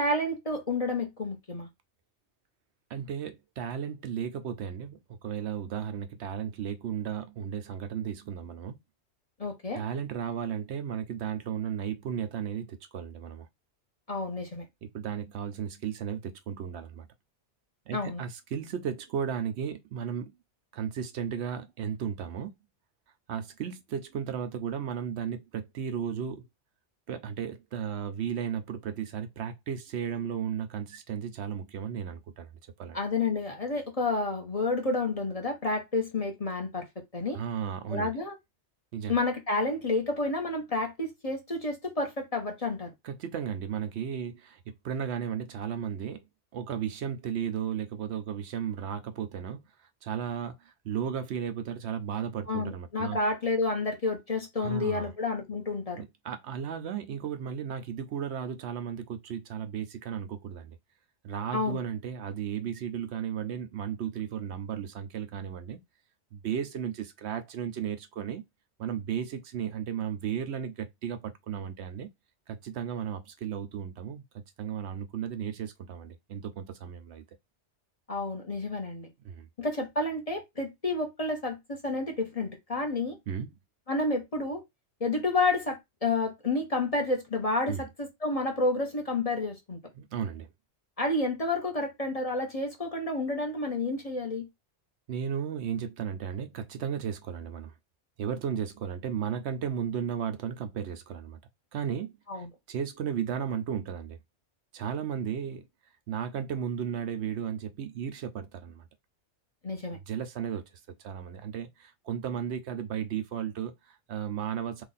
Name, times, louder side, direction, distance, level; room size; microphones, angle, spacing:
voice 1, 0.0-1.7 9.4-9.8 14.1-14.7 17.9-18.2 32.9-36.9 37.1-37.4 37.9-38.3 39.1-42.9 52.5-56.0 61.5-61.8 78.1-79.1 79.6-83.2 83.9-84.6 85.0-89.8 91.0-94.5 102.3-102.5 109.6-110.0, left 2 dB, 35° left, 1.0 m, -30 dB
voice 2, 2.9-8.8 9.7-13.5 14.8-17.1 17.9-20.4 20.7-22.6 23.3-26.5 27.1-33.0 37.3-38.1 38.9-39.2 43.0-46.2 46.5-53.2 54.6-55.1 56.0-60.8 61.2-65.8 66.3-68.4 68.8-72.1 72.5-74.2 74.6-77.2 79.2-79.5 83.3-83.5 87.7-87.9 90.0-90.5 95.1-97.7 98.2-101.4 101.7-104.2 104.7-105.6 106.1-108.9 109.9-110.6 111.0-114.8, right 8 dB, 70° right, 0.8 m, -34 dB
3.1 x 2.5 x 4.0 m
omnidirectional pair, 1.2 m